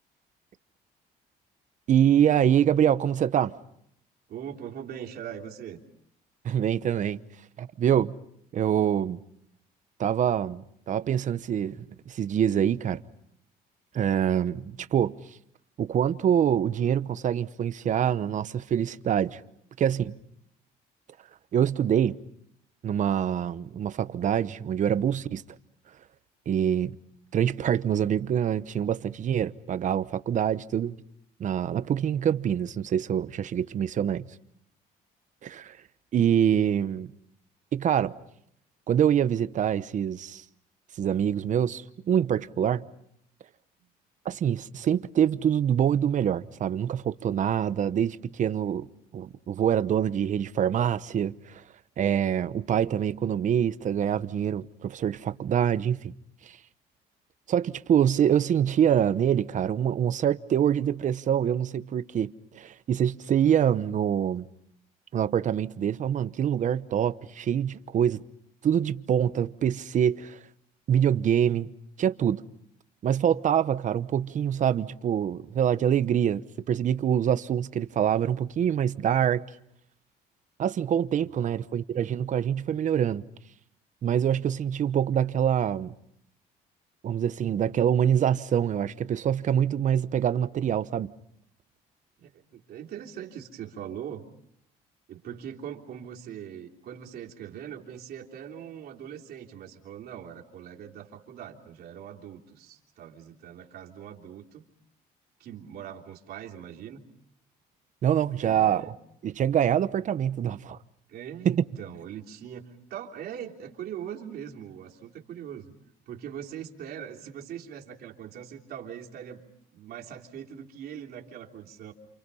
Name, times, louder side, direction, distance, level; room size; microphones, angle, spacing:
voice 1, 1.9-3.5 6.4-7.2 7.6-8.2 8.5-9.2 10.0-13.0 13.9-15.2 15.8-19.4 19.8-20.2 21.5-22.2 22.8-25.4 26.5-27.0 27.3-31.0 31.4-34.3 35.4-35.8 36.1-37.1 37.7-38.1 38.9-40.4 41.0-42.8 44.2-48.9 49.1-51.6 52.0-56.1 56.4-56.6 57.5-64.4 65.1-68.2 68.6-70.4 70.9-71.7 72.0-72.4 73.0-79.4 80.6-83.2 84.0-85.9 87.0-91.1 108.0-108.8 109.2-110.8 111.4-111.6, right 9 dB, 45° right, 1.0 m, -25 dB
voice 2, 4.3-5.8 81.2-81.6 92.2-94.2 95.1-104.6 105.4-107.0 108.4-108.9 111.1-115.7 116.1-119.4 119.7-121.9, right 9 dB, 65° right, 3.3 m, -41 dB
28.5 x 28.5 x 5.6 m
cardioid pair, 110°, 17 cm